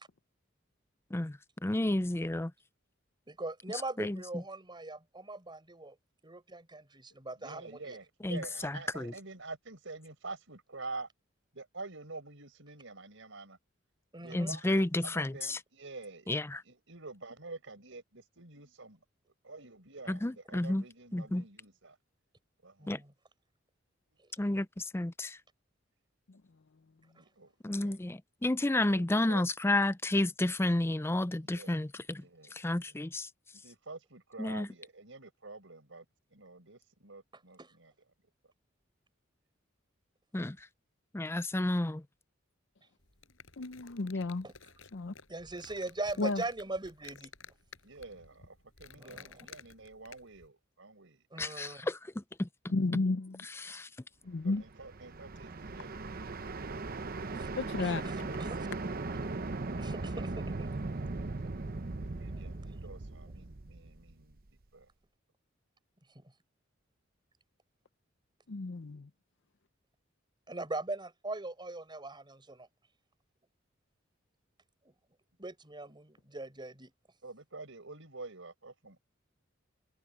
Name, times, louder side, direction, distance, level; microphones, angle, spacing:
voice 1, 1.6-2.5 4.0-4.2 8.2-9.1 14.3-15.6 16.3-16.6 20.1-20.8 21.1-21.4 22.9-23.0 24.4-25.4 27.6-32.2 32.6-33.3 34.4-34.7 40.3-40.6 41.1-42.0 51.4-52.0 52.4-52.5 53.6-53.9, left 1 dB, 15° left, 0.5 m, -31 dB
voice 2, 3.3-6.0 6.2-8.0 14.1-14.5 22.8-23.1 24.2-24.3 37.6-37.7 44.4-44.5 45.3-47.3 49.0-49.5 51.3-51.9 57.4-57.5 57.8-57.9 58.4-58.7 59.8-60.7 62.2-62.8 66.2-66.3 70.5-72.7 74.9-75.0 75.4-76.9, right 2 dB, 25° right, 5.1 m, -41 dB
voice 3, 7.4-11.1 11.5-13.6 14.2-16.3 16.6-19.0 19.4-22.0 22.6-22.9 27.2-27.5 27.8-28.0 28.7-29.4 31.4-31.8 32.2-32.5 32.9-33.1 33.5-36.1 36.3-37.9 47.8-51.6 54.4-56.6 62.0-64.4 64.7-64.9 77.2-79.0, right 3 dB, 75° right, 5.3 m, -48 dB
sound 1, 43.0-50.5, left 6 dB, 85° left, 6.2 m, -55 dB
voice 4, 43.6-44.5 44.9-45.1 46.2-46.4 52.7-53.4 54.2-54.6 57.3-58.0 68.5-69.1, left 3 dB, 65° left, 0.7 m, -32 dB
sound 2, 54.5-64.5, right 3 dB, 50° right, 0.9 m, -38 dB
head